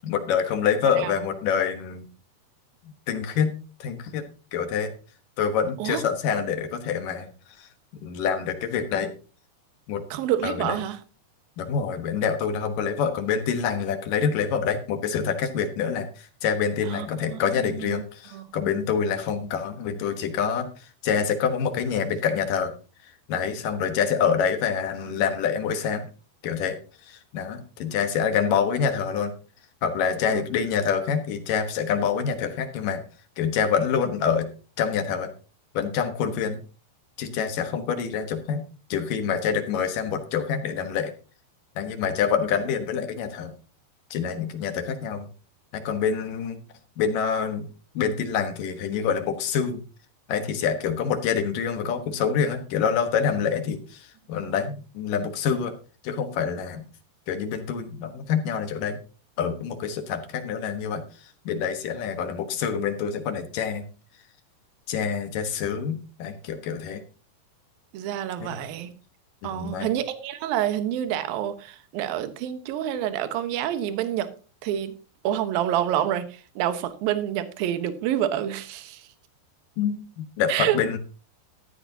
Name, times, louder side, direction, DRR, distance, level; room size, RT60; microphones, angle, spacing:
voice 1, 0.0-2.0 3.1-4.2 4.5-4.9 5.4-7.3 7.6-7.7 8.0-9.1 9.9-10.0 10.4-10.8 11.6-22.7 23.3-26.1 26.4-29.3 29.8-33.0 33.4-34.5 34.8-35.3 35.7-36.6 37.2-38.6 38.9-41.1 41.8-43.5 44.1-45.3 45.7-46.6 47.0-47.7 47.9-49.8 50.3-55.7 56.0-56.8 57.3-59.0 59.4-61.0 61.5-63.9 64.9-67.0 68.4-68.6 69.4-69.9 79.8-81.0, left 7 dB, 65° left, 6 dB, 2.4 m, -26 dB
voice 2, 10.1-11.0 16.9-17.9 18.3-18.4 30.3-30.4 67.9-68.9 69.4-74.3 74.6-75.0 75.2-79.0 80.5-80.8, right 11 dB, 70° right, 10 dB, 2.6 m, -28 dB
13.5 x 12.5 x 2.8 m, 0.34 s
omnidirectional pair, 5.1 m